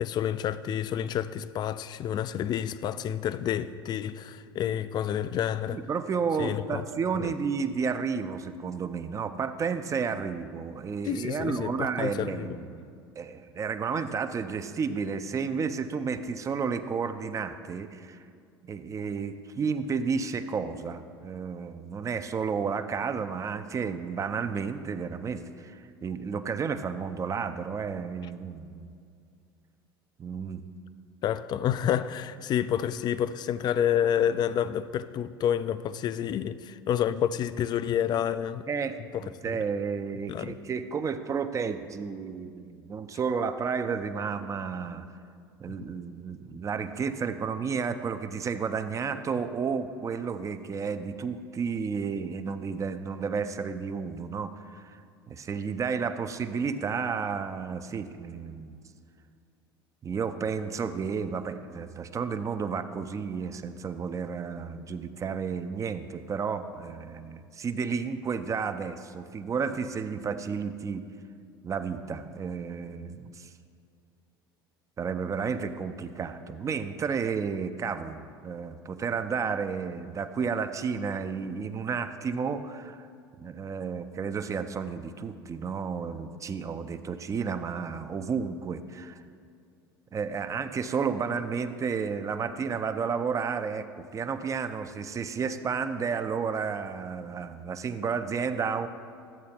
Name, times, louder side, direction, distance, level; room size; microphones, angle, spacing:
voice 1, 0.0-5.8 6.4-6.8 7.1-7.3 11.0-12.6 31.2-38.7 39.1-39.6 40.3-40.6, left 9 dB, 35° left, 0.4 m, -29 dB
voice 2, 5.7-12.9 13.2-18.2 18.7-28.9 30.2-30.6 38.7-45.1 45.6-55.0 55.3-58.8 60.0-71.0 71.6-73.5 75.0-83.1 83.4-89.2 90.1-98.9, right 5 dB, 25° right, 0.5 m, -32 dB
13.0 x 8.3 x 2.9 m
figure-of-eight pair, 70°, 13 cm